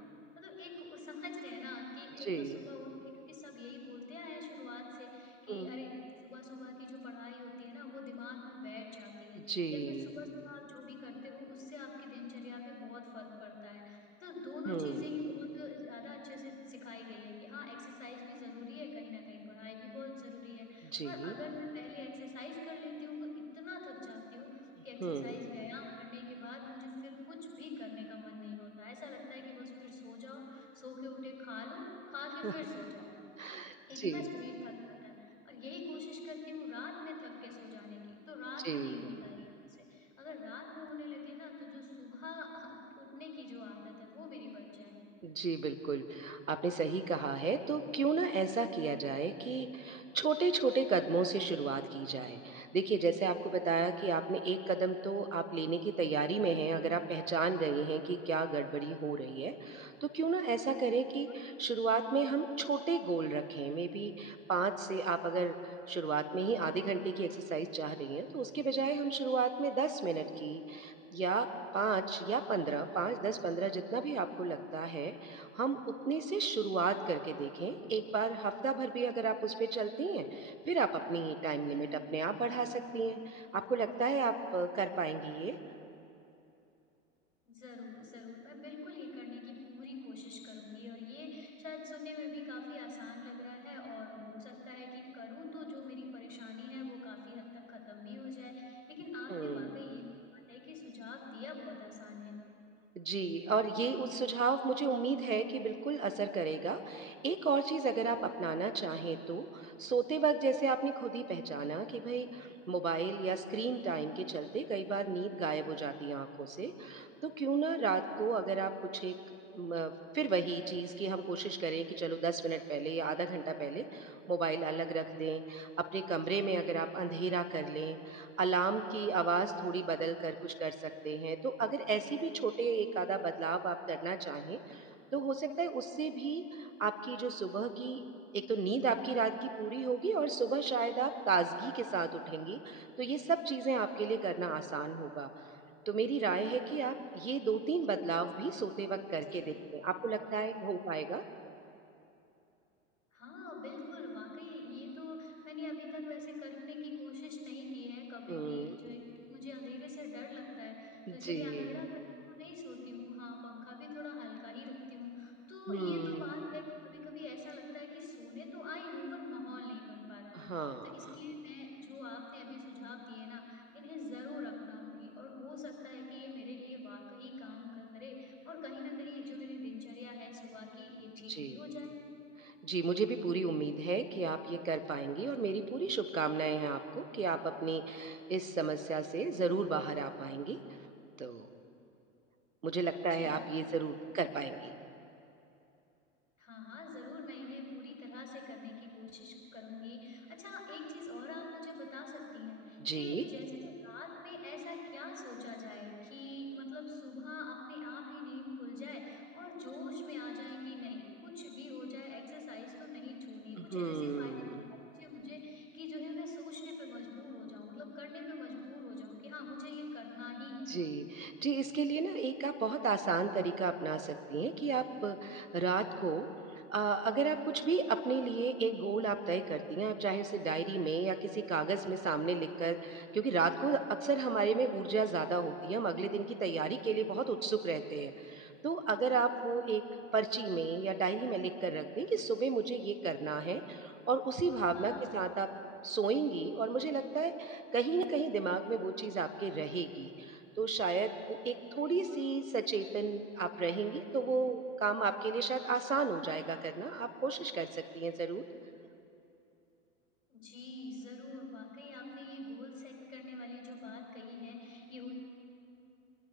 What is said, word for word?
मतलब एक समझ रहे हैं ना कि एक तो जी। सुबह उठ के क्योंकि सब यही बोलते आए हैं शुरुआत से कि हुँ। अरे! सुबह-सुबह की जो पढ़ाई होती है ना वो दिमाग में बैठ जाती है या फिर जी। सुबह-सुबह आप जो भी करते हो उससे आपकी दिनचर्या पे बहुत फ़र्क पड़ता है। तो दोनों चीज़ें हुँ। ही बहुत ज़्यादा अच्छे से सिखाई गई है कि हाँ, एक्सरसाइज़ भी ज़रूरी है, कहीं न कहीं पढ़ाई भी बहुत ज़रूरी है। पर जी। अगर मैं पहले एक्सरसाइज़ कर लेती हूँ तो इतना थक जाती हूँ कि हुँ। एक्सरसाइज़ व्यायाम करने के बाद मुझे फिर कुछ भी करने का मन नहीं होता। ऐसा लगता है कि बस फिर सो जाओ, सो के उठे खा लो, खा के फिर सो जाओ। इतना जी। शरीर थक जाता है और यही कोशिश करती हूँ रात में थक के सो जाने की, तो रात में नहीं जी। होता है ये मुझसे। अगर रात में होने लगे ना तो जो सुबह अह, उठने की जो आदत है वो मेरी बच जाएगी। जी, बिल्कुल, आपने सही कहा है, तो क्यों ना ऐसा किया जाए कि छोटे-छोटे कदमों से शुरुआत की जाए। देखिए, जैसे आपको बताया कि आपने एक कदम तो आप लेने की तैयारी में हैं, अगर आप पहचान गए हैं कि क्या गड़बड़ी हो रही है, तो क्यों ना ऐसा करें कि शुरुआत में हम छोटे गोल रखें, मेबी पाँच से आप अगर शुरुआत में ही आधे घंटे की एक्सरसाइज़ चाह रही हैं, तो उसके बजाय हम शुरुआत में दस मिनट की या पाँच या पंद्रह, पाँच, दस, पंद्रह जितना भी आपको लगता है, हम उतने से शुरुआत करके देखें। एक बार हफ्ता भर भी अगर आप उस पे चलती हैं, फिर आप अपनी टाइम लिमिट अपने आप बढ़ा सकती हैं। आपको लगता है आप कर पाएँगी ये? ज़रूर, ज़रूर। मैं बिल्कुल ये करने की पूरी कोशिश करूँगी और ये शायद सुनने में भी काफ़ी आसान लग रहा है और हो सकता है कि करूँ तो जो मेरी परेशानी है वो काफ़ी हद तक ख़त्म भी हो जाए। लेकिन आपने हुँ। वाक़ई ये बात है कि सुझाव दिया बहुत आसान है। जी, और ये उस सुझाव मुझे उम्मीद है कि बिल्कुल असर करेगा। एक और चीज़ अगर आप अपनाना चाहें तो, सोते वक़्त जैसे आपने खुद ही पहचाना कि भई मोबाइल या स्क्रीन टाइम के चलते कई बार नींद गायब हो जाती है आँखों से। तो क्यों ना रात को अगर आप कुछ एक म फिर वही चीज़ कि हम कोशिश करें कि चलो दस मिनट पहले या आधा घंटा पहले मोबाइल अलग रख दें। अपने कमरे में अगर आप अंधेरा कर लें, अलार्म की आवाज़ थोड़ी बदल कर कुछ कर सकते हैं। तो अगर ऐसी भी छोटे एक आधा बदलाव आप करना चाहें, तो हो सकता है उससे भी आपकी जो सुबह की एक तो नींद आपकी रात की पूरी होगी और सुबह शायद आप ताज़गी के साथ उठेंगी। तो ये सब चीज़ें आपके लिए करना आसान होगा। तो मेरी राय है कि आप ये दो तीन बदलाव भी सोते वक़्त करके जी। देखें। आपको लगता है हो पाएगा? हाँ, बिल्कुल, वाक़ई ये तो मैंने अभी तक वैसे करने की कोशिश नहीं की है कभी भी, हुँ। जो है क्योंकि मुझे अंधेरे से डर लगता है, तो इसीलिए जी। अंधेरा करके तो नहीं सोती हूँ। हाँ, पंखा भी थोड़ा हल्का ही रखती हूँ। तो ये तो हुँ। बात है कि कभी-कभी ऐसा लगता है कि सोने तो आई हूँ, पर माहौल नहीं बन पा रहा है। तो हाँ। इसलिए मैं जो आपने अभी सुझाव दिए ना, इन्हें ज़रूर अपनाऊँगी और हो सकता है कि ये मेरे लिए वाक़ई काम करे और कहीं न कहीं जो मेरी दिनचर्या है सुबह की, ये ठीक भी जी। हो जाए। जी, मुझे भी पूरी उम्मीद है कि आप ये कर पाएँगी और मेरी पूरी शुभकामनाएँ हैं आपको कि आप अपनी इस समस्या से ज़रूर बाहर आ पाएँगी। तो मुझे लगता है जी। आप ये ज़रूर कर पाएँगी। हाँ, हाँ, ज़रूर मैं इन्हें पूरी तरह से करने की कोशिश करूँगी। अच्छा एक चीज़ और आप मुझे बता सकती हैं कि जी। जैसे रात में ऐसा क्या सोचा जाए कि मतलब सुबह अपने आप ही नींद खुल जाए और जोश में आ जाएँ कि नहीं, कुछ भी हो जाए एक्सरसाइज़ तो नहीं छोड़नी है। कुछ ऐसे फ़ायदे हुँ। बता दीजिए मुझे कि जो है मैं सोचने पे मजबूर हो जाऊँ मतलब करने पे मजबूर हो जाऊँ कि हाँ, मुझे ये करना ही है। जी। जी, इसके लिए ना एक आप बहुत आसान तरीका अपना सकती हैं कि आप रात को अ, अगर आप कुछ भी अपने लिए एक गोल आप तय करती हैं, आप चाहे उसे डायरी में या किसी कागज़ में सामने लिख कर क्योंकि रात को अक्सर हमारे में ऊर्जा ज़्यादा होती है, हम अगले दिन की तैयारी के लिए बहुत उत्सुक रहते हैं। तो अगर आप वो एक पर्ची में या डायरी में लिख कर रख दें कि सुबह मुझे ये करना है और उसी भावना के हाँ। साथ आप सोएँगी और मुझे लगता है कहीं न कहीं दिमाग में वो चीज़ आपके रहेगी। तो शायद वो एक थोड़ी-सी सचेतन आप रहेंगी, तो वो काम आपके लिए शायद आसान हो जाएगा करना। आप कोशिश कर सकती हैं ज़रूर। जी, ज़रूर, वाक़ई आपने ये गोल सेट करने वाली जो बात कही है, ये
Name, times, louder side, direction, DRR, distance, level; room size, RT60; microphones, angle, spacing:
voice 1, 0.3-33.1 33.9-39.4 39.9-45.0 81.6-81.9 87.5-100.0 100.3-102.4 149.3-149.4 153.1-159.0 159.3-162.0 162.3-170.4 170.8-182.0 193.1-193.3 196.4-220.7 244.7-245.1 251.7-252.2 260.3-265.1, left 3 dB, 70° left, 1 dB, 5.9 m, -45 dB
voice 2, 2.2-2.6 5.5-5.7 9.4-10.1 14.7-15.1 20.8-21.3 25.0-25.4 32.4-32.5 33.4-34.3 38.6-39.1 45.2-71.5 71.7-75.8 76.0-85.6 99.3-99.7 102.9-119.1 119.5-130.7 131.0-134.9 135.1-138.0 138.3-145.3 145.9-151.2 158.3-158.8 161.1-161.8 165.7-166.3 170.3-170.9 181.3-181.6 182.4-190.6 191.2-191.5 192.6-194.7 202.8-203.2 213.6-214.6 220.7-226.3 226.5-239.8 240.1-245.5 245.8-258.4, right 4 dB, 80° right, 9 dB, 1.6 m, -33 dB
25.0 x 21.0 x 7.1 m, 2.8 s
figure-of-eight pair, 85°, 39 cm